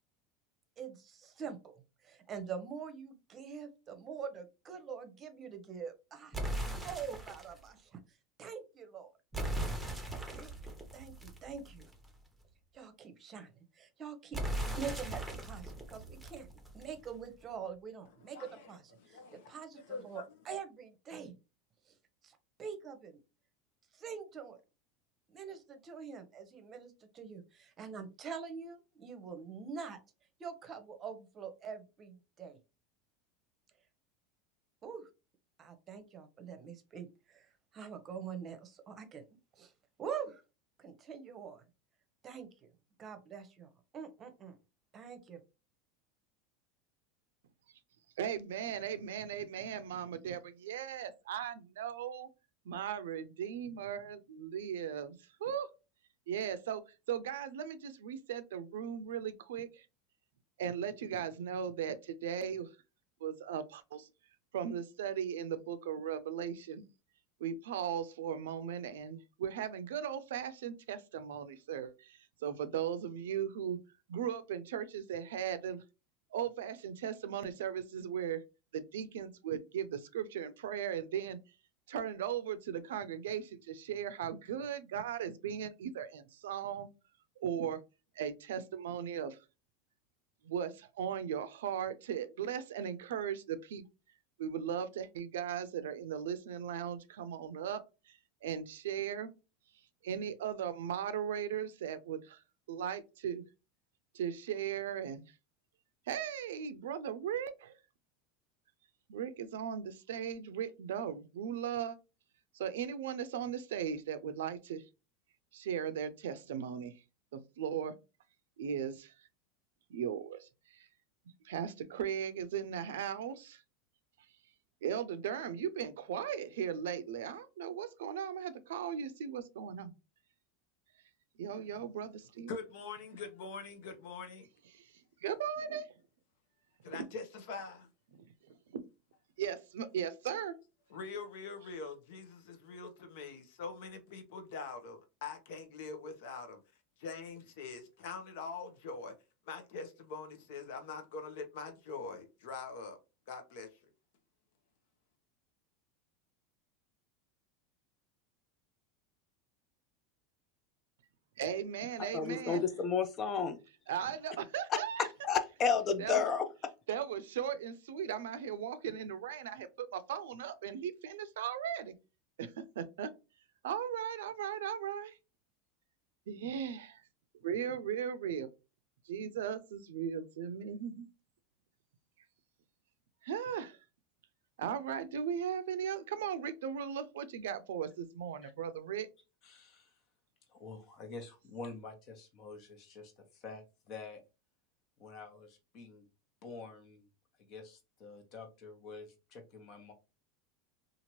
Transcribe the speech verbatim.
It's simple. And the more you give, the more the good Lord give you to give. Ah, oh, God, thank you, Lord. Thank you, thank you. Y'all keep shining. Y'all keep making that deposit, because we can't make a withdrawal if we don't make a deposit. Deposit the Lord every day. Speak of Him. Sing to Him. Minister to Him as He ministered to you. And I'm telling you, you will not, your cup will overflow every day. Ooh, I thank y'all for letting me speak. I'm going to go on now so I can, woo, continue on. Thank you. God bless y'all. Mm-mm-mm. Thank you. Amen, amen, amen, Mama Deborah. Yes, I know my Redeemer lives. Whew. Yeah, so so guys, let me just reset the room really quick and let you guys know that today was a pause from the study in the book of Revelation. We pause for a moment and we're having good old-fashioned testimony, sir. So for those of you who grew up in churches that had the old-fashioned testimony services where the deacons would give the scripture and prayer and then turn it over to the congregation to share how good God is being, either in song or a testimony of what's on your heart to bless and encourage the people. We would love to have you guys that are in the listening lounge come on up and share. Any other moderators that would like to to share? And hey, Brother Rick. Rick is on the stage. Rick Darula. So anyone that's on the stage that would like to share their testimony, the floor is yours. Pastor Craig is in the house. Elder Durham, you've been quiet here lately. I don't know what's going on. I'm going to have to call you and see what's going on. Yo, yo, Brother Steve. Good morning, good morning, good morning. Good morning. Can I testify? Yes, yes, sir. Real, real, real. Jesus is real to me. So many people doubt Him. I can't live without Him. James says, count it all joy. My testimony says, I'm not going to let my joy dry up. God bless you. Amen, I amen. I was going to get some more songs. I know. Elder Durham. That was short and sweet. I'm out here walking in the rain. I had put my phone up and he finished already. all right, all right, all right. Yeah, real, real, real. Jesus is real to me. All right, do we have any other? Come on, Rick Darula. What you got for us this morning, Brother Rick? Well, I guess one of my testimonies is just the fact that when I was being born, I guess the doctor was checking my mo-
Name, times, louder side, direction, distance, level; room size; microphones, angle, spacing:
voice 1, 0.8-6.4 6.7-8.0 8.4-9.1 10.3-11.9 12.7-14.4 14.7-16.5 16.7-21.3 21.9-22.0 22.2-23.2 23.9-24.6 25.3-30.0 30.4-32.6 34.8-35.1 35.6-39.2 39.6-39.7 40.0-40.4 40.8-41.7 42.2-42.5 43.0-44.6 44.9-45.4, right 6 dB, 35° right, 0.7 m, -45 dB
sound 1, 6.3-7.6 9.3-12.1 14.3-17.1, right 1 dB, 5° right, 0.8 m, -39 dB
voice 2, 18.3-18.7 19.0-20.2 132.5-134.5 136.8-137.9 140.9-146.6 147.0-149.2 149.5-153.0 153.3-153.7, left 4 dB, 75° left, 0.7 m, -44 dB
voice 3, 48.2-52.3 52.6-55.7 56.3-59.9 60.6-62.8 63.2-64.1 64.5-66.8 67.4-73.8 74.1-75.8 76.3-78.4 78.7-81.6 81.9-86.9 87.4-87.8 88.1-89.5 90.4-99.3 99.7-103.5 104.1-105.4 106.1-107.8 109.1-112.0 112.5-114.9 115.5-117.0 117.3-118.0 118.6-119.3 119.9-120.9 121.2-123.6 124.2-124.4 124.8-130.0 131.0-131.1 131.3-132.5 134.7-135.9 136.9-137.1 138.1-138.2 138.7-138.9 139.4-140.6 161.4-162.6 163.9-165.1 166.0-166.2 166.9-171.9 172.4-173.1 173.6-175.2 176.3-177.1 177.3-178.5 179.0-181.1 183.2-183.9 184.6-189.1, right 8 dB, 90° right, 0.4 m, -38 dB
voice 4, 162.1-163.6 164.7-166.7, left 6 dB, 35° left, 0.4 m, -31 dB
voice 5, 189.4-190.0 190.5-194.2 195.0-196.1 196.4-197.1 197.4-199.9, left 3 dB, 50° left, 1.0 m, -48 dB
2.8 x 2.4 x 2.9 m
supercardioid pair, 115°, 0 cm